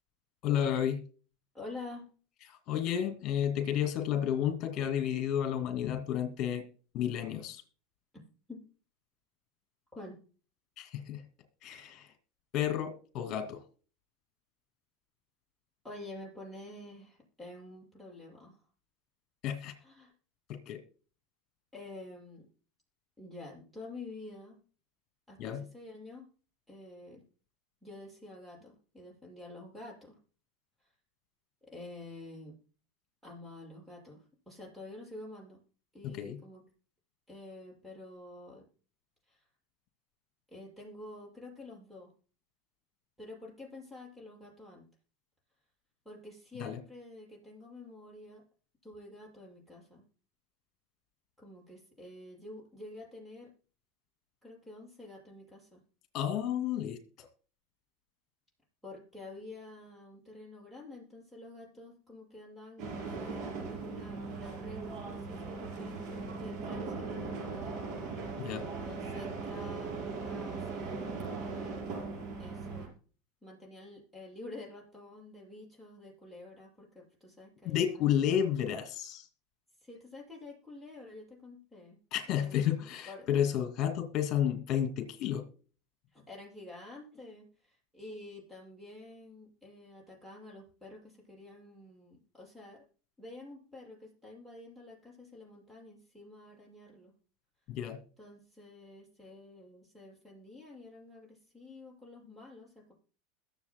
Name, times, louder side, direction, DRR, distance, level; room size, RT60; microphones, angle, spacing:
voice 1, 0.4-1.0 2.5-6.6 6.9-7.6 10.8-11.2 11.6-12.1 12.5-13.6 19.4-19.7 20.5-20.8 25.4-25.6 36.0-36.4 46.6-46.8 56.1-57.0 68.4-68.6 77.6-79.3 82.1-85.5 97.7-98.0, left 9 dB, 45° left, 7 dB, 2.5 m, -31 dB
voice 2, 1.5-2.1 8.5-8.6 9.9-10.2 15.8-18.6 19.8-20.1 21.7-22.5 23.2-24.6 25.3-26.3 26.7-27.2 27.8-30.2 30.8-30.9 31.7-32.5 33.2-35.6 35.9-36.6 37.3-38.6 39.3-39.5 40.5-42.1 43.2-44.9 46.0-48.4 48.8-50.0 51.4-53.5 54.4-55.8 58.8-67.8 68.8-72.0 72.4-72.9 73.4-78.2 79.8-82.0 82.3-82.6 83.1-83.3 86.1-92.8 93.2-97.1 98.2-102.9, left 2 dB, 5° right, -3 dB, 6.3 m, -49 dB
sound 1, 62.8-72.9, right 4 dB, 50° right, 4.9 m, -39 dB
21.5 x 7.5 x 2.2 m, 0.39 s
supercardioid pair, 110°, 0 cm